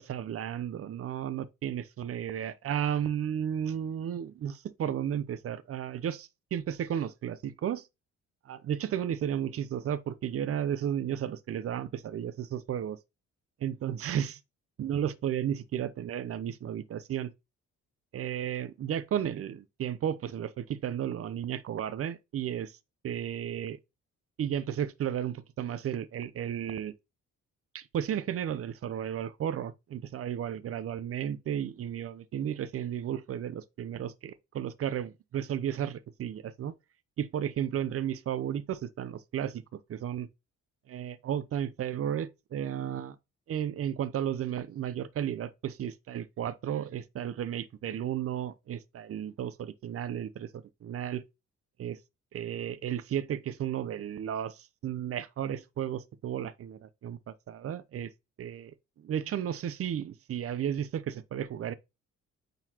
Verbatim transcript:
hablando? No, no tienes una idea. Am, no sé por dónde empezar. Ah, yo sí empecé con los clásicos. Ah, de hecho, tengo una historia muy chistosa porque yo era de esos niños a los que les daban pesadillas esos juegos. Entonces, no los podía ni siquiera tener en la misma habitación. Eh, ya con el tiempo, pues se me fue quitando lo niña cobarde y este, y ya empecé a explorar un poquito más el, el, el, pues sí, el género del survival horror. Empezaba igual gradualmente y, y me iba metiendo y Resident Evil fue de los primeros que, con los que re- resolví esas rencillas, ¿no? Y por ejemplo, entre mis favoritos están los clásicos, que son eh, all time favorites. Eh, en, en cuanto a los de ma- mayor calidad, pues sí está el cuatro, está el remake del uno, está el dos original, el tres original, este, el siete que es uno de los mejores juegos que tuvo la generación pasada. Este, de hecho, no sé si, si habías visto que se puede jugar.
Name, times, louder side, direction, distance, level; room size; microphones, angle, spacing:
voice 1, 0.0-7.8 8.5-13.0 13.6-14.4 14.8-17.3 18.1-22.8 23.0-23.8 24.4-26.9 27.7-36.7 37.2-40.3 40.9-43.2 43.5-51.2 51.8-52.0 52.3-58.1 58.4-58.7 59.0-61.7, right 9 dB, 50° right, 0.6 m, -33 dB
8.9 x 3.9 x 2.9 m
cardioid pair, 90°, 30 cm